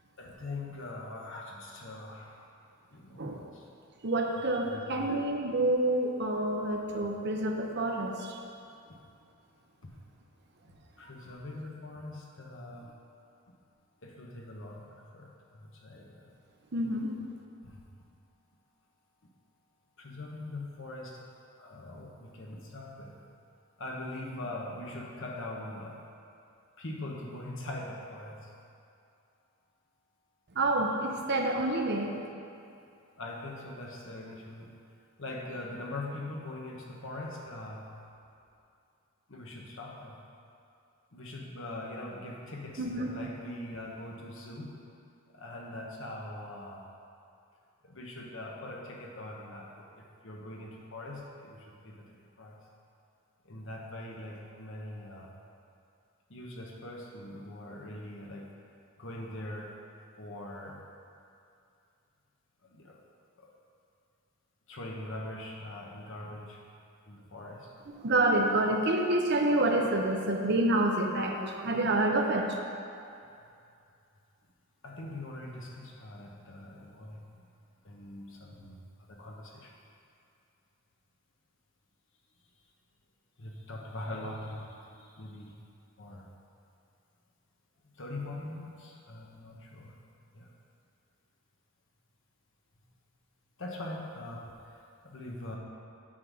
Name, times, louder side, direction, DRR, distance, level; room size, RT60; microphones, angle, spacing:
voice 1, 0.2-2.4 2.9-3.6 4.6-5.1 9.8-9.9 11.0-12.9 14.0-16.3 17.6-17.8 20.0-21.2 21.6-23.2 23.8-26.0 26.8-28.5 33.2-34.7 35.2-37.9 39.3-40.2 41.1-44.7 45.3-46.8 47.8-52.1 52.4-52.6 53.4-55.3 56.3-58.5 59.0-59.7 60.2-60.8 62.6-63.0 63.4-63.5 64.7-66.6 67.1-67.7 74.8-77.5 77.8-79.8 83.4-85.6 86.0-86.3 87.8-89.9 90.3-90.5 93.6-94.8 95.0-95.6, left 1 dB, 60° left, -1 dB, 1.1 m, -42 dB
voice 2, 3.2-3.5 4.0-8.4 16.7-17.2 30.5-32.2 42.8-43.1 68.0-72.6, right 1 dB, 50° right, 2 dB, 0.8 m, -28 dB
8.6 x 4.0 x 6.2 m, 2.5 s
head